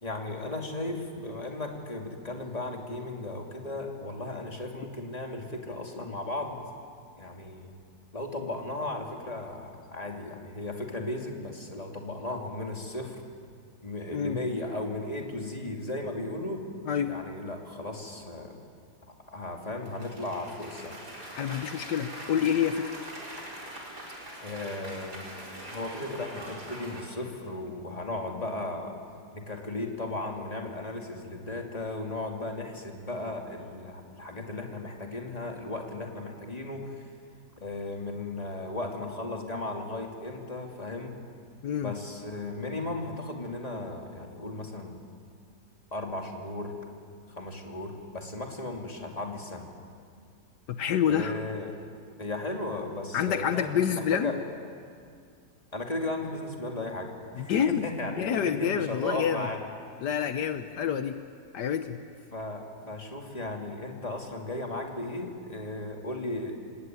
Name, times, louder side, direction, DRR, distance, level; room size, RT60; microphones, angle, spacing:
voice 1, 0.0-6.6 7.2-7.7 8.1-13.2 13.8-16.6 17.0-18.6 19.3-21.0 24.4-25.2 25.7-28.9 29.3-37.1 37.6-41.1 41.8-45.0 45.9-46.7 47.3-49.7 51.1-51.7 52.2-54.4 55.7-59.7 62.3-66.6, left 2 dB, 20° left, 1 dB, 2.9 m, -36 dB
voice 2, 14.1-14.4 16.9-17.1 21.4-23.0 41.6-41.9 50.7-51.4 53.1-54.3 57.4-57.8 58.2-59.5 60.0-61.2 61.5-62.0, left 8 dB, 75° left, 9 dB, 1.5 m, -27 dB
Cheering / Applause, 19.8-27.0, right 1 dB, 70° right, 5.2 m, -43 dB
28.0 x 17.5 x 9.5 m, 2.2 s
omnidirectional pair, 1.8 m